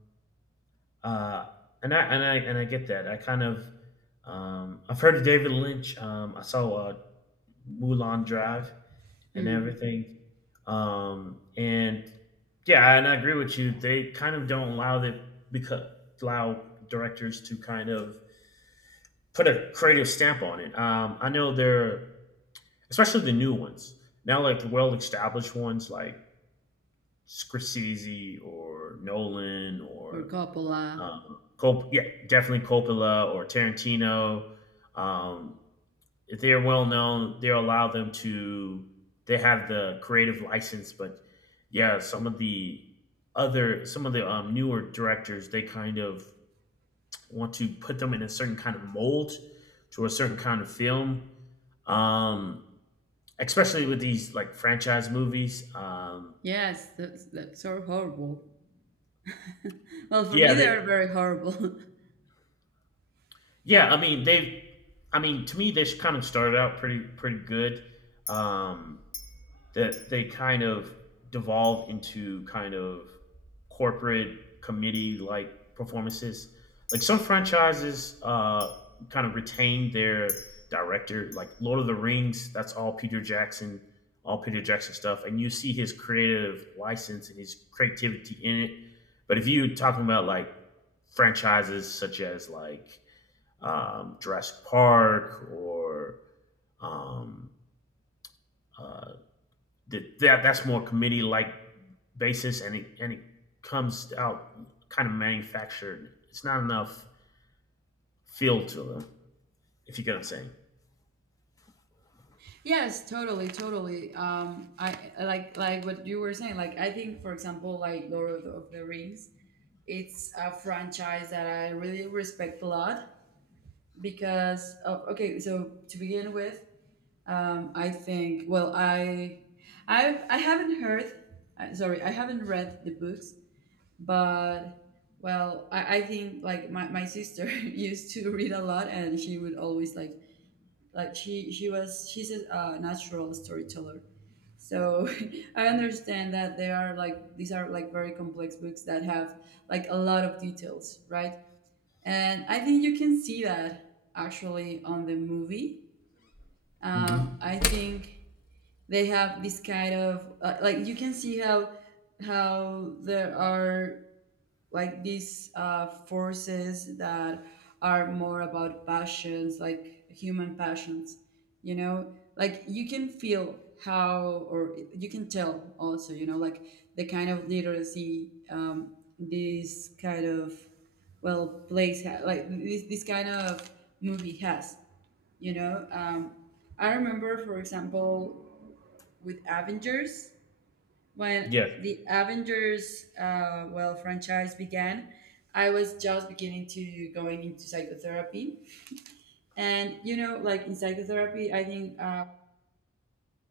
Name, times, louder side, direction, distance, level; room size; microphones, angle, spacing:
voice 1, 1.0-1.5 1.8-3.6 4.3-7.0 7.6-8.7 9.4-10.0 10.7-12.0 12.7-15.2 15.5-15.9 16.2-16.6 16.9-18.1 19.3-22.0 22.9-23.9 24.3-26.2 27.3-30.3 31.0-34.5 34.9-35.5 36.3-38.9 39.3-41.1 41.7-42.8 43.3-46.2 47.3-49.4 49.9-51.3 51.9-52.6 53.4-56.3 60.3-60.7 63.7-64.6 65.1-67.8 68.3-69.0 69.7-70.9 71.3-73.0 73.7-74.3 74.6-75.5 75.8-76.4 76.9-78.7 79.0-80.4 80.7-83.8 84.2-88.7 89.3-90.5 91.2-92.8 93.6-96.1 96.8-97.5 98.8-99.2 99.9-101.5 102.2-103.2 103.6-104.7 104.9-106.1 106.4-107.0 108.4-109.1 109.9-110.6 156.9-157.4 191.5-191.7, left 2 dB, 15° left, 0.5 m, -27 dB
voice 2, 9.3-9.8 30.1-31.1 56.4-58.4 59.3-61.8 112.4-119.2 119.9-120.1 120.3-123.1 124.0-126.6 127.3-129.4 129.6-131.2 131.6-133.3 134.0-134.7 135.2-140.2 140.9-144.0 144.7-149.4 149.7-151.4 152.0-153.8 154.1-155.8 156.8-158.1 158.9-161.8 162.2-164.0 164.7-169.9 170.2-171.1 171.6-172.1 172.4-176.6 177.0-178.9 179.2-180.5 181.2-183.7 184.0-184.7 185.4-186.3 186.8-190.2 191.2-191.5 191.8-195.1 195.5-199.1 199.6-202.2, right 6 dB, 45° right, 0.4 m, -31 dB
Chink clink, 64.0-82.2, left 3 dB, 60° left, 2.1 m, -47 dB
Slam / Wood, 154.6-154.7 156.2-160.9 161.2-161.4, left 3 dB, 45° left, 0.8 m, -37 dB
14.5 x 8.8 x 4.7 m
head